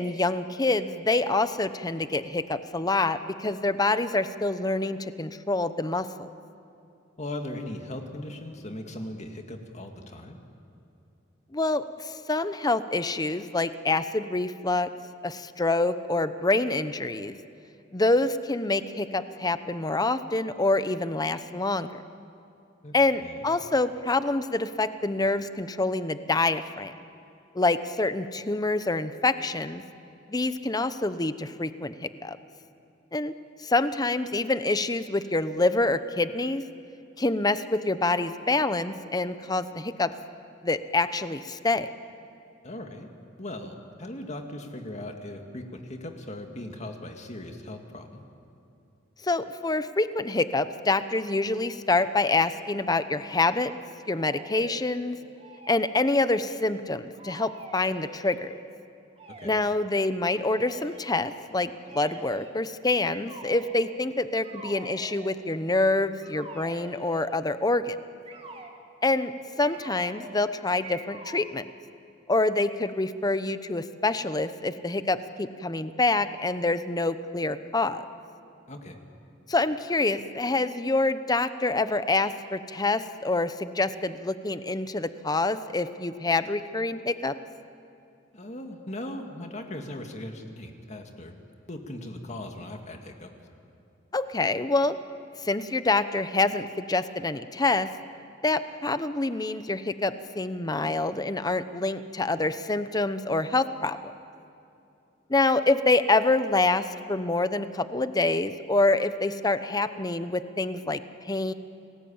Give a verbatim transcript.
Young kids, they also tend to get hiccups a lot because their bodies are still learning to control the muscles. Well, are there any health conditions that make someone get hiccups all the time? Well, some health issues like acid reflux, a stroke, or brain injuries, those can make hiccups happen more often or even last longer. And Okay. also problems that affect the nerves controlling the diaphragm, like certain tumors or infections, these can also lead to frequent hiccups. And sometimes even issues with your liver or kidneys can mess with your body's balance and cause the hiccups that actually stay. All right. Well, how do doctors figure out if frequent hiccups are being caused by a serious health problem? So, for frequent hiccups, doctors usually start by asking about your habits, your medications, and any other symptoms to help find the triggers. Okay. Now, they might order some tests like blood work or scans if they think that there could be an issue with your nerves, your brain, or other organs. And sometimes they'll try different treatments, or they could refer you to a specialist if the hiccups keep coming back and there's no clear cause. Okay. So I'm curious, has your doctor ever asked for tests or suggested looking into the cause if you've had recurring hiccups? Oh, no, my doctor has never suggested any test or look into the cause when I've had hiccups. Okay, well, since your doctor hasn't suggested any tests, that probably means your hiccups seem mild and aren't linked to other symptoms or health problems. Now, if they ever last for more than a couple of days, or if they start happening with things like pain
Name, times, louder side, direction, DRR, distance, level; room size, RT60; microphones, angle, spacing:
voice 1, 0.0-6.3 11.5-14.9 15.2-17.4 17.9-21.9 22.9-26.9 27.5-29.8 30.3-32.4 33.1-33.3 33.6-36.6 37.2-40.1 40.6-41.9 49.2-53.7 54.1-55.2 55.7-58.5 59.4-68.0 69.0-71.6 72.3-78.0 79.5-87.3 94.1-95.0 95.4-97.9 98.4-104.0 105.3-111.5, left 2 dB, 20° left, 12 dB, 0.8 m, -26 dB
voice 2, 7.2-10.4 22.8-22.9 23.2-23.5 42.6-43.1 43.4-48.3 59.4-59.5 78.7-79.0 88.3-91.4 91.7-93.3, left 1 dB, 40° left, 4 dB, 2.1 m, -38 dB
sound 1, 54.1-55.0 55.4-56.9 57.1-58.4 59.2-59.6 60.5-61.1 61.8-62.6 63.1-63.9 64.4-65.3 66.2-67.4 68.2-68.8 69.6-70.5 70.8-71.5, right 2 dB, 30° right, 2.5 m, -45 dB
30.0 x 19.5 x 8.7 m, 2.7 s
head